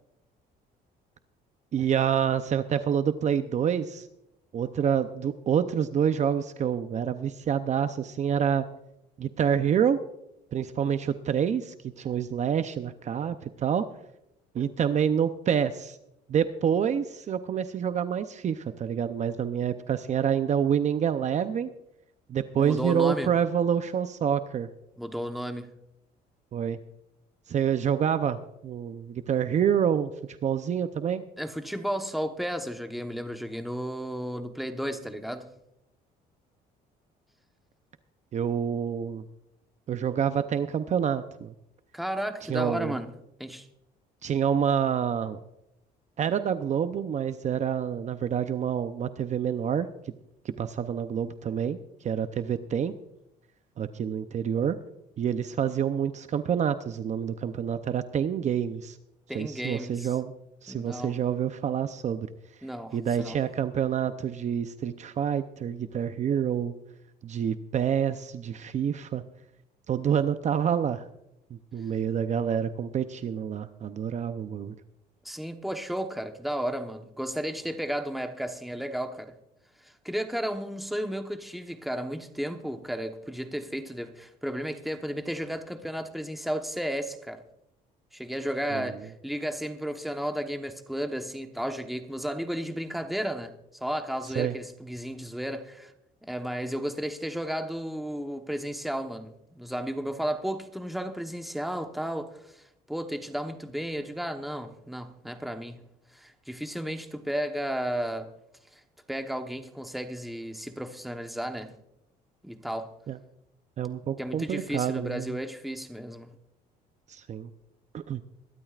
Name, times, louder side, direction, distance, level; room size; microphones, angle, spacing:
voice 1, 1.7-4.1 4.5-8.7 9.2-10.0 10.5-13.9 14.5-16.0 16.3-21.7 22.3-24.7 26.5-26.8 27.5-30.1 30.4-31.2 38.3-39.3 39.9-41.5 42.5-43.0 44.2-45.4 46.2-50.1 50.4-52.9 53.8-54.8 55.2-59.0 59.3-60.3 60.6-62.3 62.9-66.7 67.2-69.2 69.9-71.0 71.5-74.7 88.7-88.9 94.4-94.5 113.1-113.2 113.8-115.4 117.1-117.5 117.9-118.2, right 8 dB, 45° right, 0.7 m, -27 dB
voice 2, 22.6-23.3 25.0-25.7 31.4-35.5 41.9-43.1 43.4-43.7 59.3-60.1 60.7-61.1 62.6-63.4 75.2-79.3 79.8-87.4 88.1-95.9 96.2-105.8 106.1-108.3 109.1-111.7 112.4-112.9 114.2-116.3, equal, ahead, 1.1 m, -33 dB
22.5 x 12.0 x 2.5 m
cardioid pair, 110°, 17 cm